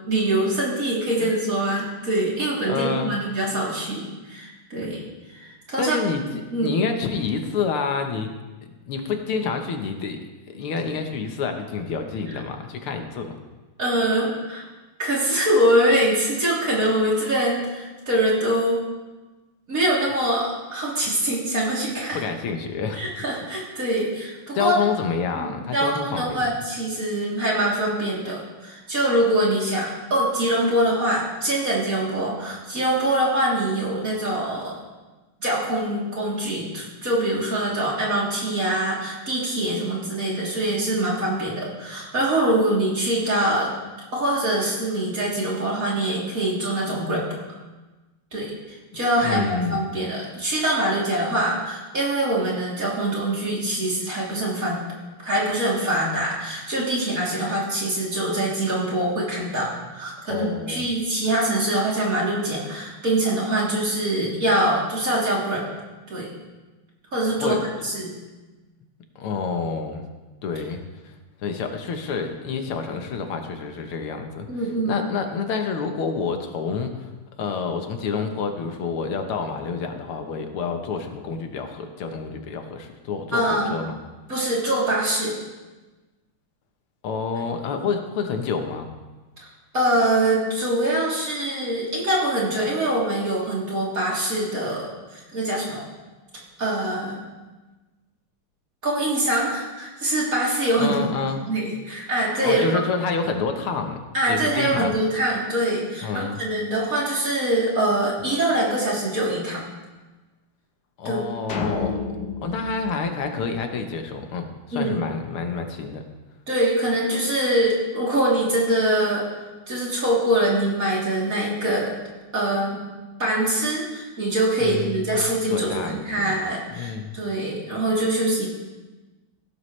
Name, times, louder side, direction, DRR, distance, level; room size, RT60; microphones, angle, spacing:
voice 1, 0.1-4.0 4.3-6.0 6.5-6.8 13.8-14.6 15.0-18.8 19.7-22.2 22.9-24.8 25.4-34.8 35.4-43.7 44.1-47.3 48.3-54.8 55.2-65.6 66.1-66.3 67.1-67.6 67.8-68.1 74.5-75.0 83.3-83.7 84.3-85.3 89.4-89.5 89.7-95.8 96.6-97.2 98.8-102.7 104.1-109.6 111.0-111.2 114.7-114.9 116.5-119.3 119.7-121.9 122.3-122.8 123.2-128.5, right 1 dB, 40° right, -5 dB, 3.6 m, -24 dB
voice 2, 2.7-3.1 5.8-6.2 6.6-8.3 8.9-10.2 10.5-13.4 22.1-23.0 24.5-26.5 48.9-49.8 60.3-60.9 67.4-67.6 69.2-70.1 70.4-71.1 71.4-74.5 74.9-77.1 77.4-84.0 87.0-88.9 100.8-101.5 102.4-104.0 104.3-105.0 106.0-106.4 111.0-112.0 112.4-116.0 124.6-125.2 125.5-126.3 126.7-127.1, left 5 dB, 85° left, 5 dB, 2.0 m, -28 dB
sound 1, 111.5-114.0, left 4 dB, 55° left, 1.7 m, -31 dB
16.0 x 12.5 x 3.2 m, 1.2 s
omnidirectional pair, 2.3 m